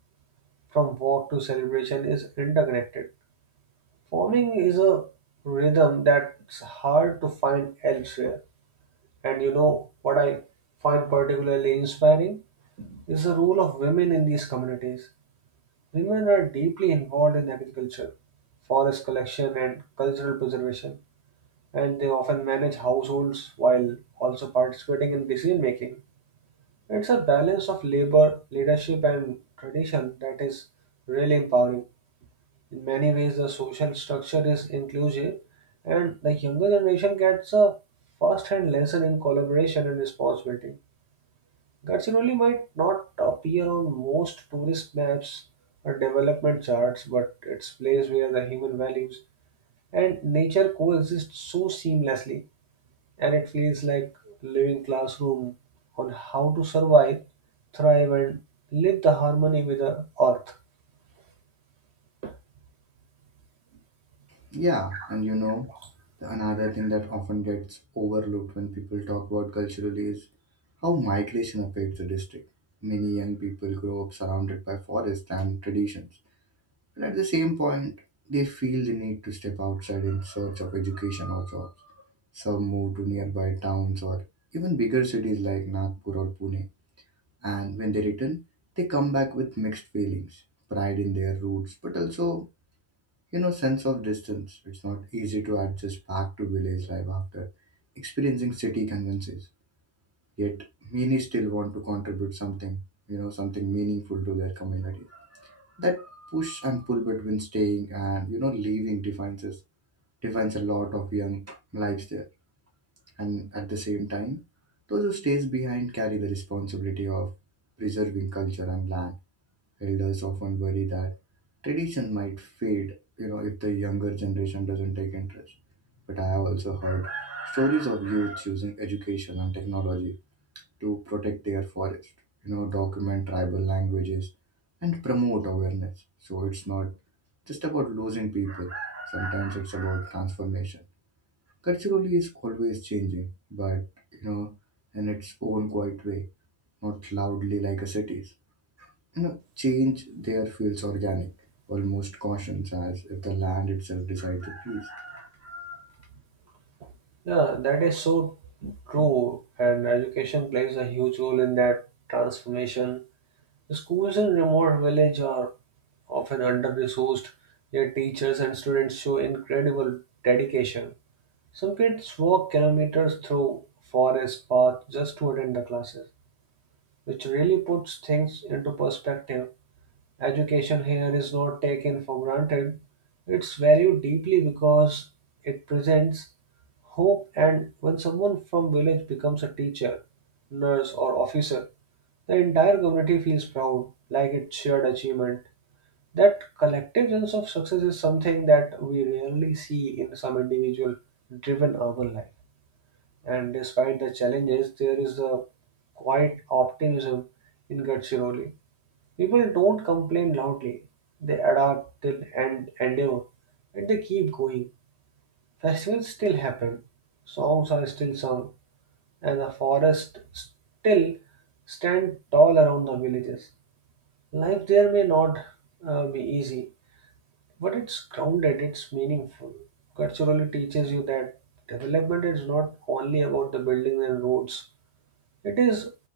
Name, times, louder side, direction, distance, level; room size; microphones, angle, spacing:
voice 1, 0.7-3.1 4.1-5.1 5.4-8.4 9.2-10.4 10.8-12.4 12.8-15.1 15.9-18.1 18.7-21.0 21.7-25.9 26.9-30.6 31.1-31.8 32.7-35.4 35.8-37.8 38.2-40.8 41.8-45.4 45.8-49.2 49.9-52.4 53.2-55.5 56.0-57.2 57.7-58.4 58.7-60.4 62.2-62.3 157.3-158.3 158.6-163.0 163.7-165.5 166.1-167.3 167.7-170.9 171.6-173.6 173.9-176.1 177.1-179.5 180.2-182.8 183.3-185.1 185.4-186.3 186.9-190.0 190.5-191.7 192.3-195.4 196.1-201.0 201.3-202.3 203.3-205.4 206.0-207.3 207.7-208.5 209.2-210.8 211.2-213.2 213.7-214.7 215.6-216.8 217.3-218.5 219.2-220.5 220.8-221.2 221.7-223.5 224.3-225.5 225.8-226.7 227.6-229.6 230.0-231.3 231.7-234.6 235.4-235.9, right 5 dB, 75° right, 1.1 m, -24 dB
voice 2, 64.5-65.7 66.2-70.2 70.8-72.4 72.8-76.1 77.0-78.0 78.3-81.9 82.3-84.2 84.5-86.7 87.4-88.4 88.8-90.4 90.7-92.5 93.3-97.5 98.0-99.4 100.4-102.8 103.1-109.6 110.2-112.3 113.2-114.4 114.9-117.3 117.8-119.2 119.8-121.2 121.6-125.5 126.1-130.2 130.8-132.1 132.4-134.3 134.8-135.9 136.3-137.0 137.5-140.8 141.6-143.9 144.1-144.5 144.9-146.3 146.8-148.3 148.8-148.9 149.1-151.3 151.7-155.9, right 2 dB, 15° right, 1.2 m, -29 dB
4.8 x 3.1 x 2.8 m
omnidirectional pair, 1.1 m